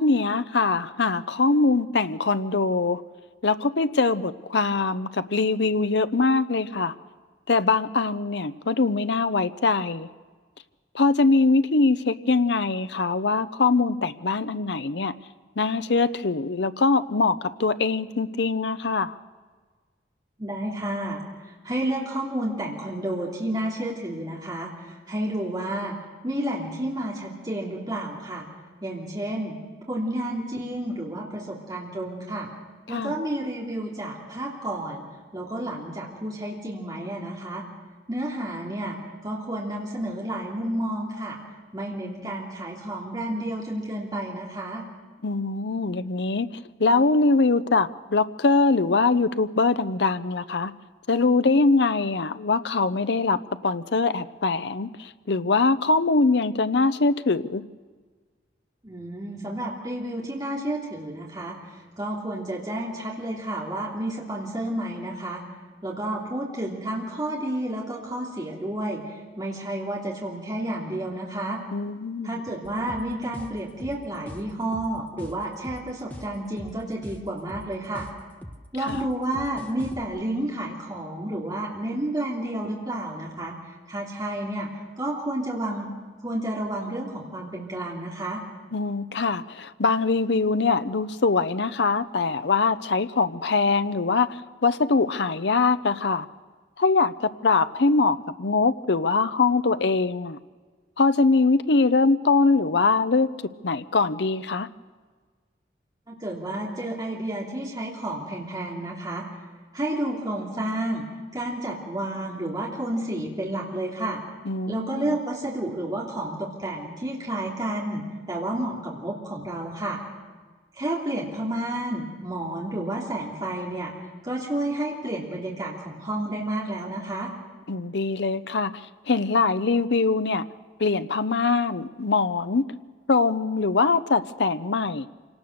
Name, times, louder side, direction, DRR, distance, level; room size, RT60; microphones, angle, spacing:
voice 1, 0.0-3.0 3.4-7.0 7.5-10.1 10.9-15.1 15.6-19.2 32.9-33.1 45.2-46.5 46.8-50.7 51.1-57.6 71.7-72.4 78.8-79.0 88.7-96.3 96.8-100.4 101.0-103.3 103.6-104.7 114.4-115.2 127.7-128.7 129.1-130.4 130.8-132.7 133.1-135.1, left 3 dB, 70° left, 13 dB, 0.7 m, -22 dB
voice 2, 20.4-21.2 21.6-25.9 26.2-28.4 28.8-29.6 29.9-32.5 32.9-35.0 35.3-37.6 38.1-39.0 39.2-41.4 41.7-44.8 58.8-61.6 62.0-65.4 65.8-71.6 72.2-78.1 78.7-83.6 83.9-84.7 85.0-85.9 86.2-88.4 106.1-109.2 109.7-111.0 111.3-114.2 114.7-120.0 120.8-123.9 124.2-127.3, right 1 dB, 20° right, -4 dB, 3.0 m, -30 dB
sound 1, 72.6-80.0, equal, 10° left, 1.2 m, -42 dB
27.0 x 18.5 x 6.6 m, 1.4 s
head